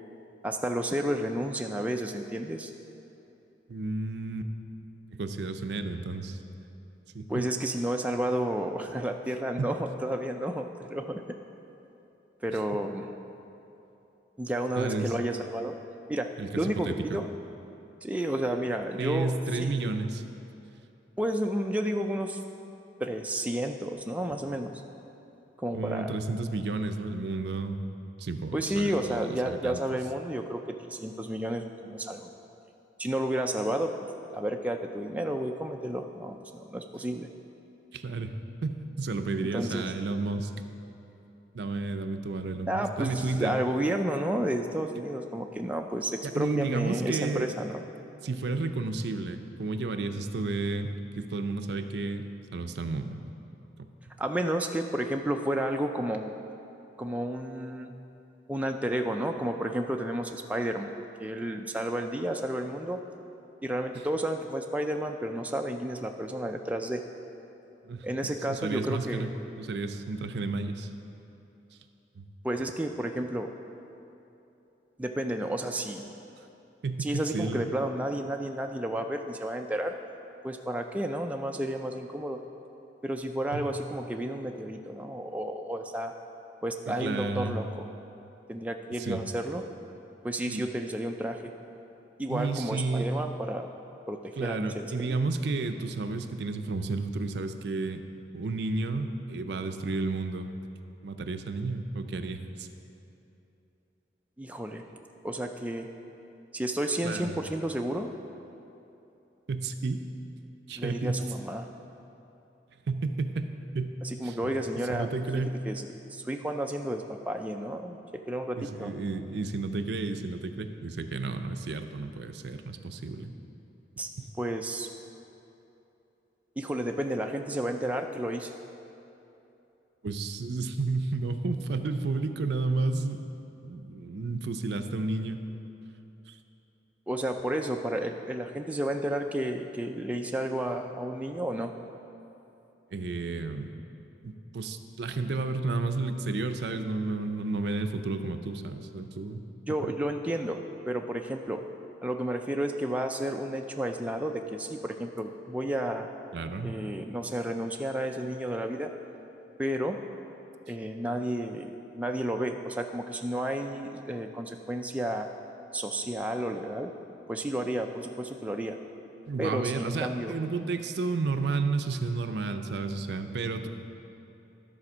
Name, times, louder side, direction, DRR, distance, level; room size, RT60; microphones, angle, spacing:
voice 1, 0.4-2.7 7.3-11.4 12.4-13.0 14.4-15.8 16.1-17.3 18.0-19.7 21.2-22.4 23.0-24.7 25.6-26.1 28.5-32.3 33.0-33.9 34.3-37.3 39.5-39.9 42.7-47.8 54.2-56.3 57.0-57.9 58.5-60.9 61.2-63.0 63.6-67.0 68.0-69.3 72.4-73.5 75.0-76.1 77.0-79.9 80.4-82.4 83.0-86.1 86.6-87.9 88.5-89.6 90.2-91.5 92.2-93.7 94.1-94.9 104.4-104.8 105.2-105.9 106.5-108.1 110.8-111.7 114.0-118.0 118.3-118.9 124.0-124.1 124.4-124.9 126.6-128.5 137.1-141.7 149.7-151.6 152.0-156.1 156.6-158.9 159.6-160.0 160.7-165.3 165.7-166.9 167.3-168.8 169.4-170.3, right 1 dB, 10° right, 3 dB, 0.3 m, -31 dB
voice 2, 3.7-4.5 5.1-6.4 7.1-7.5 9.6-9.7 14.8-15.1 16.4-17.2 19.0-20.2 25.7-27.8 28.2-29.8 37.9-38.3 38.6-40.5 41.5-43.6 46.2-47.5 48.2-53.2 53.8-53.9 67.8-69.3 69.6-70.9 72.2-72.3 76.8-77.7 83.5-83.7 86.9-87.6 89.0-89.2 90.5-90.6 92.3-93.1 94.4-98.0 98.3-100.5 101.0-102.7 107.0-107.4 109.5-110.1 110.7-111.2 112.9-114.4 114.9-115.6 118.6-123.4 124.2-124.3 130.0-133.2 133.6-135.4 136.3-136.4 142.9-143.7 144.2-149.4 149.8-149.9 156.3-156.8 169.3-173.7, right 3 dB, 70° right, 8 dB, 0.5 m, -32 dB
12.5 x 4.3 x 6.1 m, 2.9 s
head